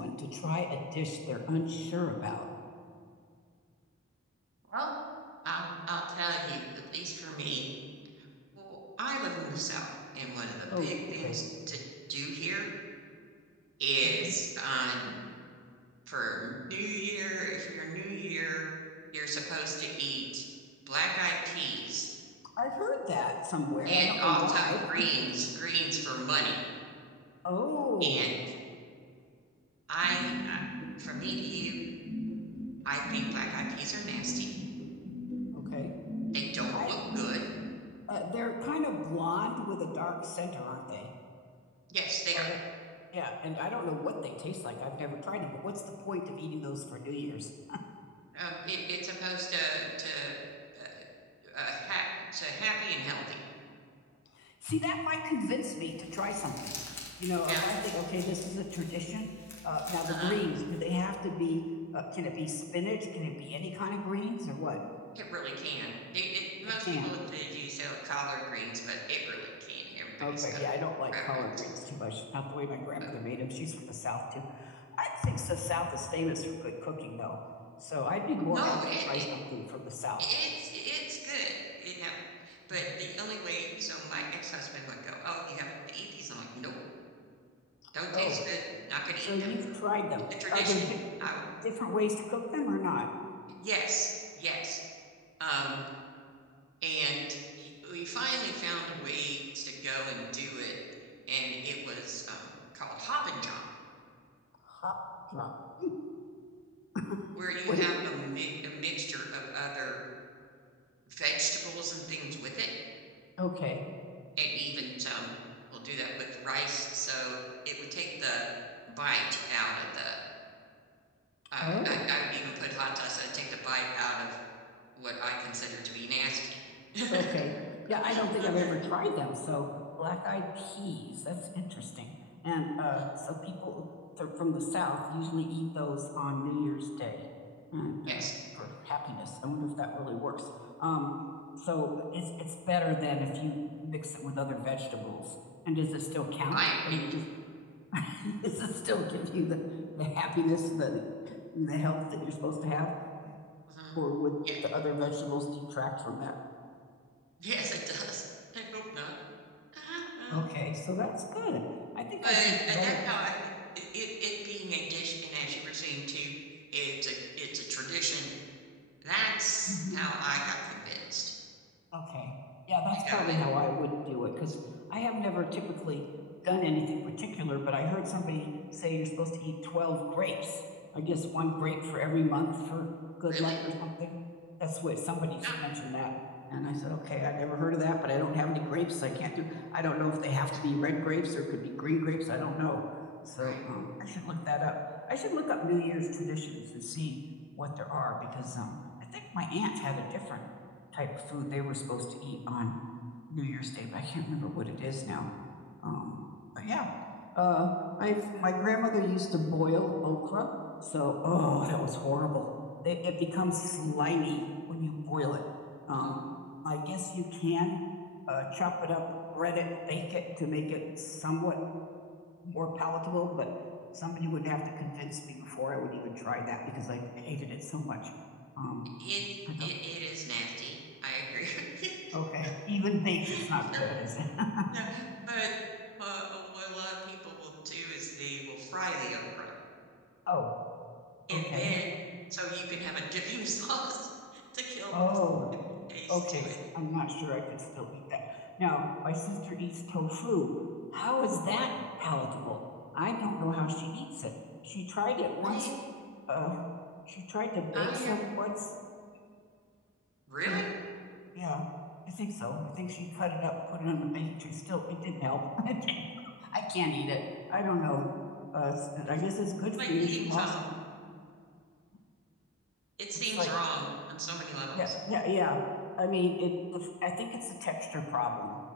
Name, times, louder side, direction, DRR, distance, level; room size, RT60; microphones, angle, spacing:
voice 1, 0.0-2.4 10.7-10.9 11.2-11.4 14.2-14.3 22.6-24.8 27.4-28.3 35.5-35.9 36.7-36.9 38.1-41.1 42.3-42.6 43.1-45.7 46.0-47.8 54.4-56.7 57.2-59.3 59.6-61.6 61.9-64.8 66.9-67.1 70.2-77.4 77.8-78.8 79.1-80.2 88.1-88.4 89.3-90.8 91.6-93.1 104.7-104.9 105.3-105.5 105.8-105.9 106.9-107.2 107.7-107.9 113.4-113.8 121.6-122.0 127.1-127.5 127.9-129.7 130.0-132.1 132.4-133.8 134.2-137.3 137.7-138.2 138.6-140.4 140.8-141.1 141.6-143.6 143.8-145.3 145.7-146.6 146.9-147.0 147.9-149.6 150.0-152.9 153.3-153.4 154.0-154.4 154.7-156.3 160.3-161.6 162.0-163.0 169.7-170.1 171.9-172.3 172.7-174.5 174.9-176.0 176.4-180.6 180.9-182.9 183.2-184.2 184.6-186.1 186.5-193.0 193.3-194.7 195.1-197.2 197.6-198.7 199.1-200.4 200.9-202.7 203.3-205.3 205.8-206.2 206.6-206.9 207.3-207.7 208.0-210.5 210.9-212.5 212.8-214.4 214.7-215.4 215.9-216.2 216.6-217.8 218.3-219.0 219.3-221.6 222.4-223.5 223.9-228.0 228.6-228.8 229.5-229.7 232.1-234.6 240.3-240.5 241.3-241.7 244.9-245.5 246.1-246.5 246.7-250.5 250.9-251.7 252.0-252.6 252.9-254.3 254.6-255.6 256.3-256.7 257.1-258.5 260.5-260.6 261.4-261.6 262.2-265.4 265.6-267.2 267.5-268.0 268.5-270.5 273.4-273.5 274.7-275.6 276.0-278.6, left 3 dB, 60° left, 4 dB, 0.4 m, -33 dB
voice 2, 5.4-6.6 6.9-7.7 8.5-9.9 10.1-11.8 12.1-12.7 13.8-15.2 16.1-18.7 19.1-20.5 20.9-22.1 23.9-26.6 28.0-28.4 29.9-30.6 31.0-31.8 32.8-34.6 36.3-37.4 41.9-42.5 48.3-50.3 50.7-51.0 51.4-52.0 52.3-53.2 57.4-57.6 60.1-60.4 65.2-70.6 71.1-71.4 78.5-79.3 80.2-82.2 82.5-86.8 87.9-88.6 88.9-89.5 90.4-90.9 91.2-91.4 93.6-94.1 94.4-94.8 95.4-95.8 96.8-97.3 97.6-100.7 101.3-102.5 102.7-103.6 107.4-110.0 111.1-112.7 114.4-115.3 115.7-117.4 117.7-118.4 118.9-120.2 121.5-124.4 125.0-126.6 126.9-127.3 128.0-128.7 132.9-133.1 138.1-138.3 146.5-147.1 153.7-153.9 154.5-154.6 157.4-158.2 158.5-159.1 159.7-160.4 162.2-163.5 163.7-166.3 166.7-168.3 169.0-171.3 173.0-173.4 183.3-183.6 185.4-185.5 190.5-190.6 193.4-193.6 215.9-216.2 229.0-229.2 229.6-232.2 232.4-232.5 233.2-233.5 233.7-233.8 234.7-235.5 236.0-239.5 241.3-241.9 242.3-245.0 245.9-246.6 251.6-251.8 255.4-255.7 257.7-258.2 260.3-260.7 269.8-270.7 273.0-274.9, right 3 dB, 80° right, 1 dB, 1.1 m, -35 dB
sound 1, 30.0-37.7, left 1 dB, 40° right, 1.5 m, -38 dB
Crumpling crinkling, 55.9-60.9, left 2 dB, 15° left, 0.8 m, -46 dB
6.2 x 4.7 x 6.1 m, 2.1 s
head